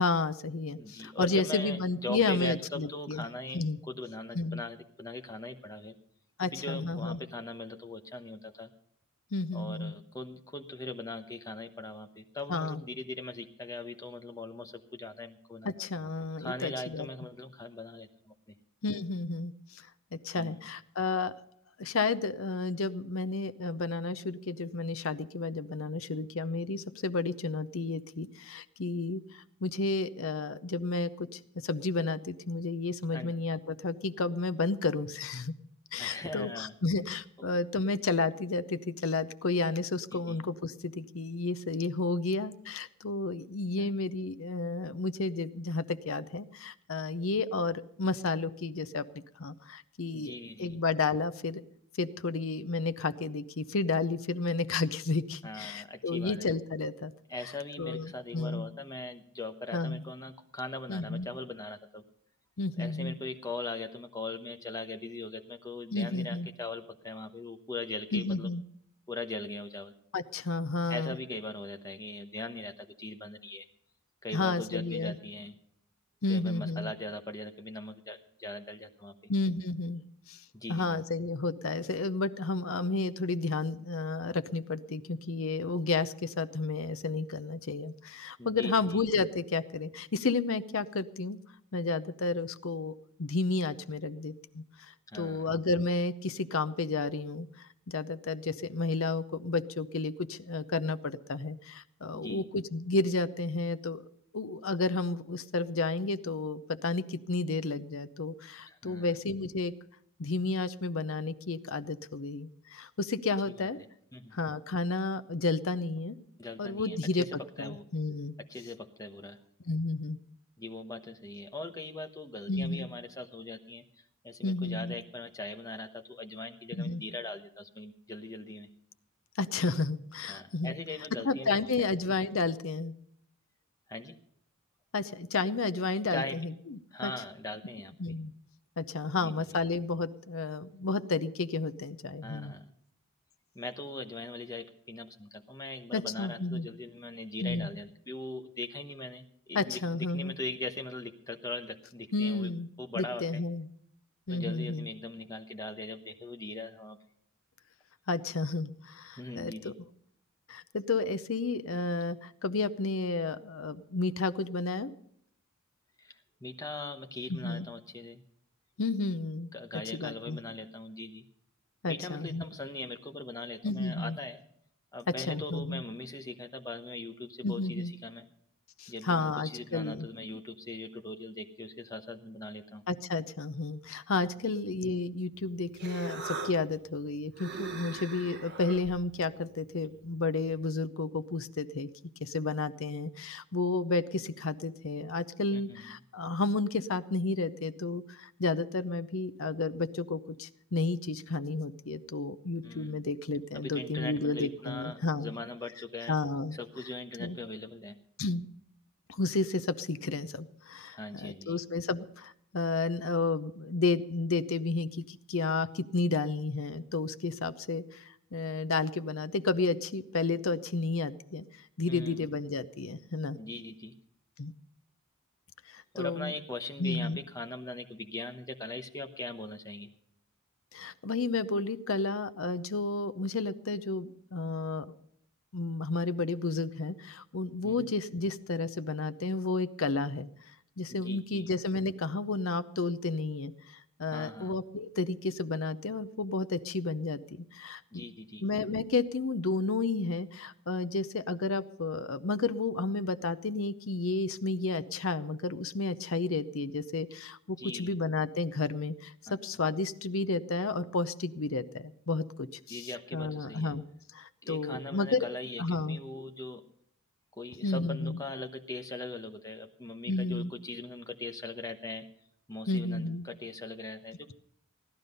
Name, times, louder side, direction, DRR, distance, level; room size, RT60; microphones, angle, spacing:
voice 1, 0.0-3.2 3.5-3.8 4.3-4.6 6.4-7.2 9.3-9.9 12.5-12.8 15.6-17.1 18.8-21.3 21.8-35.5 35.9-49.1 49.4-50.3 50.6-51.6 52.0-57.1 57.8-58.7 59.7-60.0 60.9-61.3 62.6-63.2 65.9-66.5 68.1-68.6 70.1-71.2 74.3-75.2 76.2-76.9 79.3-80.4 80.7-91.4 91.7-92.9 93.2-104.0 104.3-109.7 110.2-113.8 114.3-116.2 116.6-117.3 117.6-118.4 119.7-120.2 122.5-122.9 124.4-124.9 126.7-127.0 129.4-130.7 131.2-132.9 134.9-137.1 138.0-138.3 138.8-142.5 145.9-146.7 147.4-147.7 149.5-150.3 152.1-152.7 152.9-153.7 154.3-154.9 158.1-159.7 160.5-164.9 167.3-167.7 168.8-169.5 169.9-170.4 171.8-172.4 173.6-174.2 175.1-175.8 177.4-177.9 178.8-180.1 182.9-191.9 192.2-205.3 206.1-206.6 207.2-207.4 208.2-208.4 209.1-221.4 221.8-223.4 224.4-224.5 225.7-226.3 226.8-227.2 230.7-234.9 235.5-240.3 240.8-243.5 244.0-248.0 248.4-263.8 264.1-265.3 265.6-266.0 267.6-268.2 270.1-270.5 272.7-273.2, left 3 dB, 70° left, 14 dB, 0.7 m, -32 dB
voice 2, 0.8-3.6 3.9-5.9 6.4-8.7 9.5-15.8 16.4-18.6 20.4-20.6 33.1-33.3 36.0-36.7 40.1-40.4 43.8-43.9 50.1-50.8 55.4-56.5 57.3-62.0 62.8-68.5 69.1-69.9 70.9-73.6 74.2-75.5 76.3-79.1 80.5-81.0 88.4-89.1 95.1-95.5 102.1-102.5 108.7-109.2 113.6-113.7 114.1-114.4 116.4-117.3 117.6-117.8 118.5-119.4 120.6-128.7 130.3-131.8 133.9-134.2 136.1-136.3 136.9-137.9 139.1-139.5 142.2-142.7 143.5-149.8 150.1-152.5 152.8-153.4 154.3-157.0 159.2-159.7 166.0-168.2 169.5-171.2 171.9-174.4 174.9-178.2 178.9-182.8 184.4-184.5 195.5-195.9 202.6-202.9 203.5-206.2 206.6-208.0 210.9-211.6 221.9-222.2 223.3-223.9 225.9-229.9 237.6-237.8 240.9-241.5 244.1-244.5 247.9-248.5 257.6-258.0 259.3-259.4 262.7-263.7 264.4-266.6 267.4-272.0 272.5-274.3, left 2 dB, 15° left, 6 dB, 1.0 m, -41 dB
Human voice, 185.3-190.5, right 4 dB, 50° right, 1.4 m, -43 dB
16.5 x 11.5 x 5.3 m, 0.68 s
head